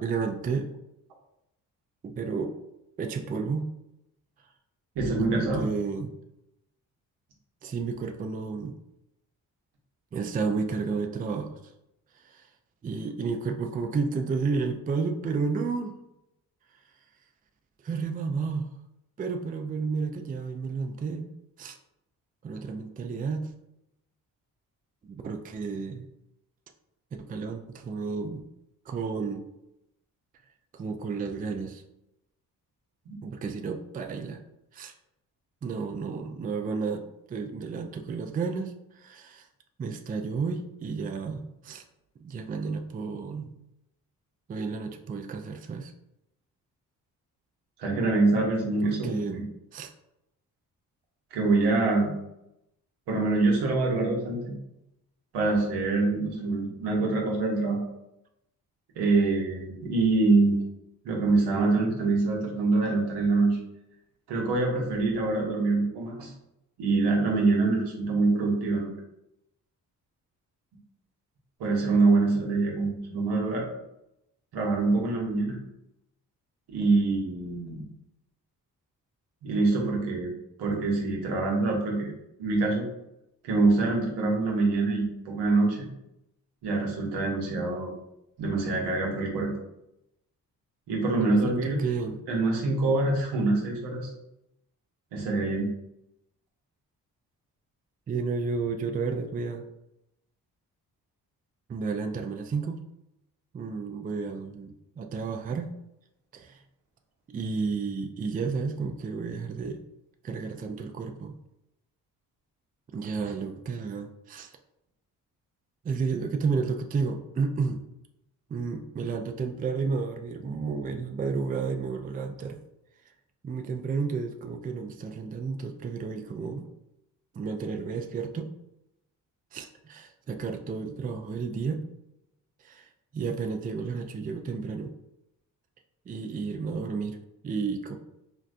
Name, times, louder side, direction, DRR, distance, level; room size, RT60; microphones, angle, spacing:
voice 1, 0.0-0.7 2.0-2.6 3.0-3.7 5.3-6.1 7.6-8.8 10.1-11.6 12.2-12.5 12.8-15.9 17.8-18.7 19.2-21.3 21.6-21.8 22.4-23.5 25.0-26.1 27.2-28.4 28.9-29.4 30.7-31.8 33.2-34.4 34.7-34.9 35.6-39.5 39.8-41.8 42.2-43.5 44.5-45.9 48.6-49.9 91.2-92.3 98.1-99.6 101.7-102.8 103.5-105.7 106.3-106.6 107.3-109.8 110.2-111.4 112.9-114.5 115.8-117.8 118.5-122.6 123.4-126.7 127.3-128.5 129.5-131.8 132.6-134.9 136.1-137.2 137.4-138.0, right 5 dB, 25° right, 5 dB, 0.3 m, -32 dB
voice 2, 5.0-5.7 47.8-49.4 51.3-52.1 53.1-54.5 55.3-57.8 59.0-60.6 61.0-63.6 64.3-66.3 66.8-68.9 71.6-73.6 74.5-75.6 76.7-77.9 79.4-80.3 80.6-82.1 82.4-82.8 83.4-85.9 86.6-87.9 88.4-89.5 90.9-91.8 92.3-94.1 95.1-95.7, right 3 dB, 85° right, -1 dB, 0.9 m, -25 dB
3.9 x 2.1 x 2.5 m, 0.85 s
supercardioid pair, 55°, 39 cm